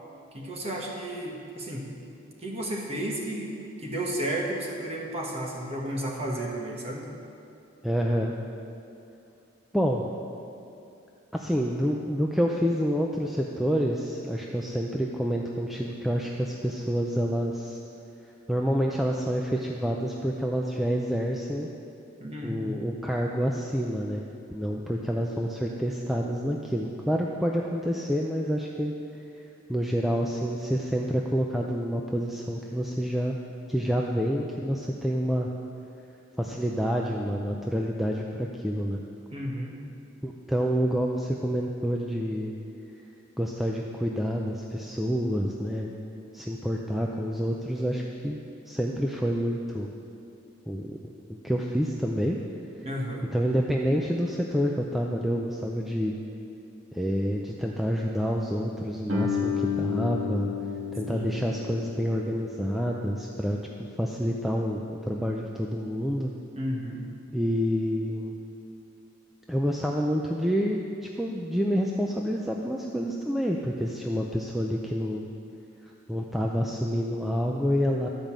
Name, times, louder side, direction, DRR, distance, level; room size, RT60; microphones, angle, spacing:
voice 1, 0.3-1.8 2.4-3.5 3.8-7.1 22.2-22.8 39.3-39.8 52.8-53.3 61.1-61.3 66.5-67.0, right 1 dB, 30° right, -1 dB, 1.3 m, -32 dB
voice 2, 7.8-8.3 9.7-10.1 11.3-17.8 18.5-21.7 22.4-24.2 24.5-28.9 29.7-33.4 33.7-35.5 36.4-39.0 40.2-42.5 43.4-45.9 46.3-48.4 48.7-49.9 50.7-52.4 53.3-56.2 56.9-60.5 60.9-66.3 67.3-68.3 69.5-75.2 75.8-78.1, equal, ahead, -1 dB, 0.4 m, -28 dB
Guitar, 59.1-64.4, left 6 dB, 70° right, 1.6 m, -33 dB
12.5 x 5.2 x 7.4 m, 2.6 s
head